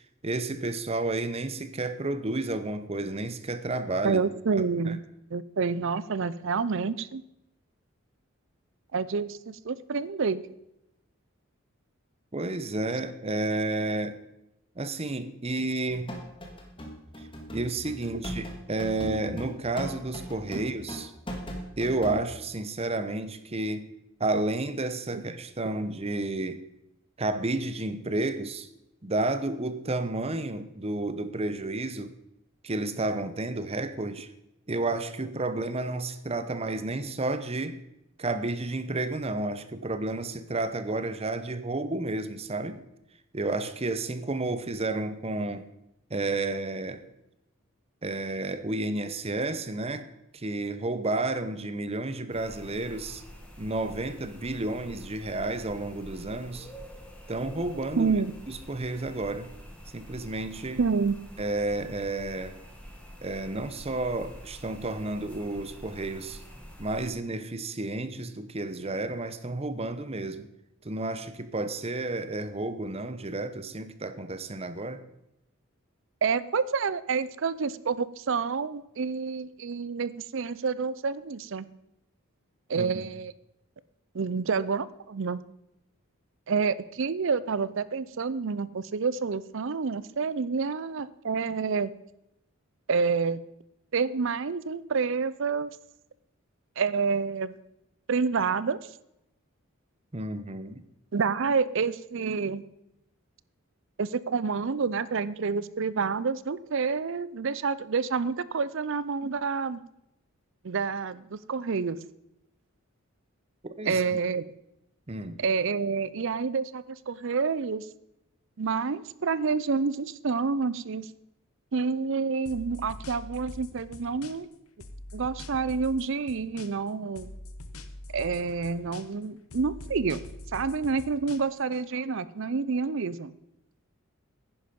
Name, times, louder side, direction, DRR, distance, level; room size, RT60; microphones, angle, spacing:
voice 1, 0.2-4.2 4.9-5.0 12.3-14.2 14.8-16.1 17.5-21.1 21.8-23.9 24.2-26.6 27.2-28.7 29.0-32.1 32.6-34.3 34.7-37.8 38.2-42.8 43.3-45.7 46.1-47.0 48.0-50.1 50.3-53.2 53.6-56.7 57.3-58.1 58.5-59.5 59.9-60.8 61.4-62.6 63.2-66.4 66.8-70.5 70.8-75.0 82.8-83.1 100.1-100.8 113.6-114.0 115.1-115.4, right 2 dB, 30° right, 12 dB, 0.8 m, -31 dB
voice 2, 4.0-5.0 5.3-7.2 8.9-10.4 25.1-25.2 58.0-58.3 60.8-61.2 76.2-81.7 82.7-83.3 84.1-85.4 86.5-91.9 92.9-93.4 93.9-95.7 96.8-97.6 98.1-98.8 101.1-102.6 104.0-109.8 110.6-112.0 113.9-114.5 115.4-117.9 118.6-121.1 121.7-124.5 125.1-127.3 128.1-130.2 130.5-133.4, right 5 dB, 60° right, 17 dB, 0.5 m, -28 dB
sound 1, 15.9-22.2, equal, 25° left, 1.8 m, -38 dB
sound 2, 52.3-67.1, equal, 5° left, 1.8 m, -47 dB
sound 3, 122.5-124.5 124.8-126.9 127.2-129.2 129.5-131.8, left 1 dB, 85° left, 1.0 m, -43 dB
10.0 x 10.0 x 5.2 m, 0.85 s
head